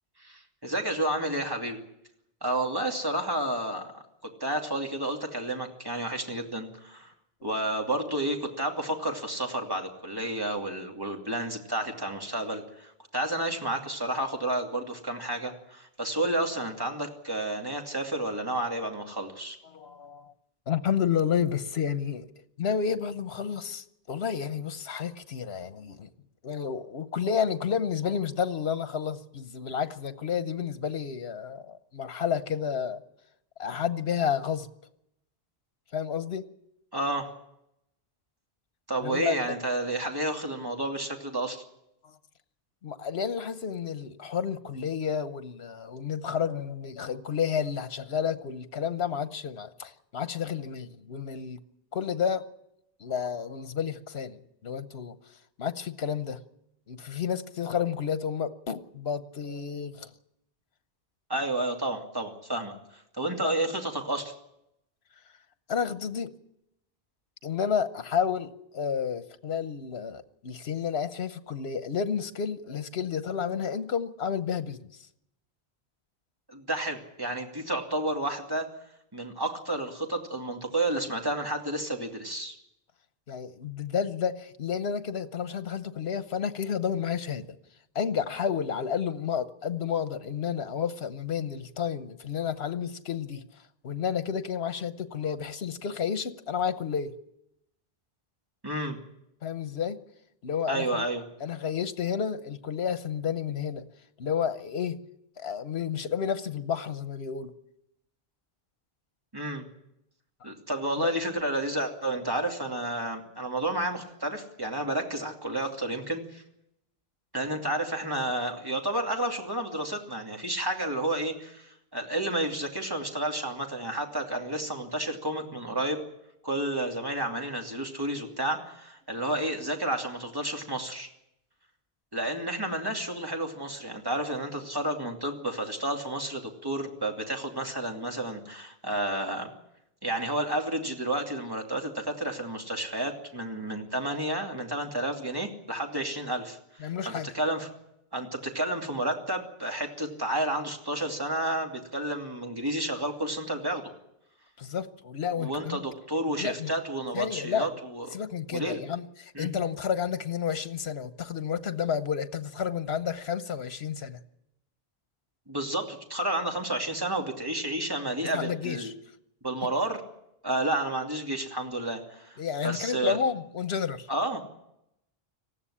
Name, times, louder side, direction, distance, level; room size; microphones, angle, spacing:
voice 1, 0.2-1.8 2.4-7.1 7.4-19.6 36.9-37.3 38.9-41.6 61.3-64.3 76.5-78.7 79.1-82.5 98.6-99.0 100.7-101.2 109.3-109.6 110.4-116.4 117.3-126.0 126.4-131.1 132.1-139.5 140.0-147.7 148.1-153.9 155.3-158.1 158.5-158.8 159.3-159.5 165.5-168.9 169.4-170.0 170.4-172.4 172.6-173.2 174.1-174.4, right 1 dB, 20° right, 2.6 m, -31 dB
voice 2, 19.6-20.3 20.7-22.3 22.6-26.1 26.4-33.0 33.6-34.7 35.9-36.4 39.0-39.6 42.0-42.2 42.8-51.6 51.9-52.4 53.0-55.2 55.6-56.4 56.9-60.1 63.4-63.6 65.7-66.3 67.4-74.9 83.3-87.6 87.9-93.4 93.8-97.1 99.4-100.0 100.4-101.1 101.4-103.9 104.2-105.0 105.4-107.5 111.0-111.1 146.8-147.3 154.6-155.8 156.4-156.7 157.1-157.7 158.1-164.2 168.3-168.9 172.4-174.1, left 7 dB, 80° left, 1.2 m, -31 dB
19.0 x 15.0 x 10.0 m
omnidirectional pair, 1.0 m